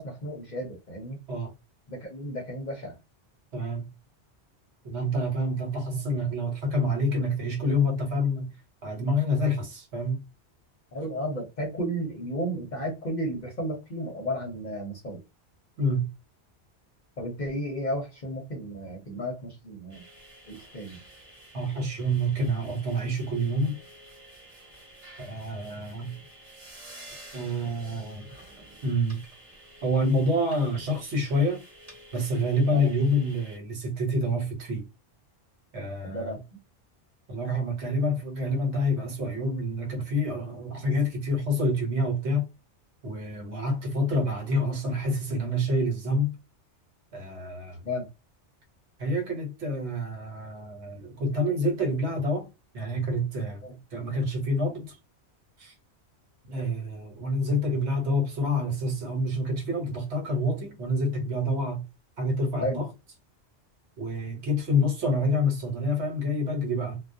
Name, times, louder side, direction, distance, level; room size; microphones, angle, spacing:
voice 1, 0.0-1.2 1.9-3.0 10.9-15.2 17.2-20.0 20.4-21.0 32.7-32.9 36.0-36.4 47.9-48.0 53.6-53.7 62.6-62.8, equal, 45° left, 0.7 m, -33 dB
voice 2, 3.5-3.9 4.8-8.5 8.8-10.2 15.8-16.1 21.5-23.8 25.2-26.2 27.3-28.3 28.8-29.2 29.8-31.6 32.1-34.8 35.7-36.4 37.3-42.5 43.0-46.3 47.1-47.9 49.0-52.5 52.7-53.7 53.9-55.0 55.6-55.7 56.5-61.8 62.2-62.9 64.0-67.0, left 1 dB, 75° right, 1.2 m, -27 dB
sound 1, 19.9-33.6, right 1 dB, 35° right, 1.0 m, -50 dB
2.3 x 2.1 x 2.5 m
omnidirectional pair, 1.2 m